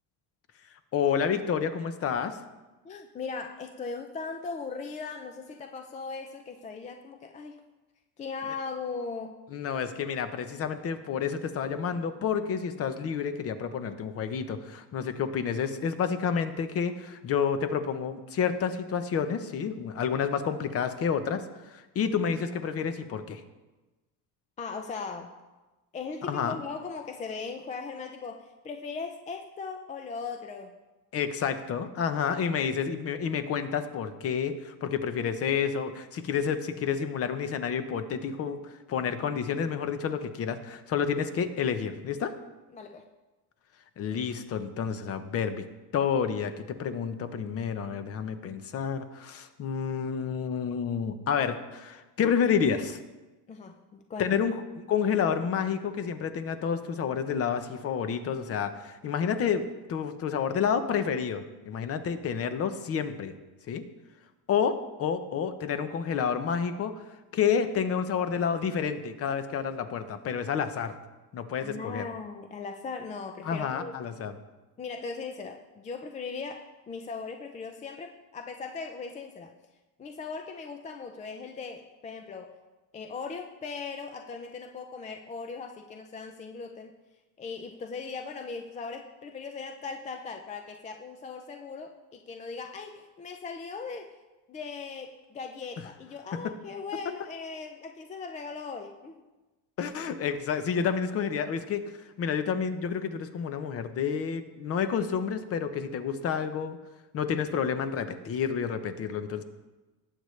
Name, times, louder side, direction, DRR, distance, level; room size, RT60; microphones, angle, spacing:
voice 1, 0.9-2.4 9.5-23.4 26.2-26.6 31.1-42.3 44.0-45.6 45.9-53.0 54.2-59.6 59.9-63.3 63.7-63.8 64.5-66.9 67.3-70.9 71.3-72.1 73.4-74.4 99.8-106.8 107.1-109.4, left 7 dB, 35° left, 10 dB, 0.8 m, -29 dB
voice 2, 2.8-7.6 8.2-9.4 24.6-25.3 25.9-30.7 42.7-43.1 53.5-54.3 71.6-73.9 74.8-79.5 80.0-82.5 82.9-86.9 87.4-94.2 94.5-99.3, left 4 dB, 20° left, 5 dB, 0.4 m, -39 dB
18.5 x 8.3 x 3.2 m, 1.1 s
cardioid pair, 165°, 41 cm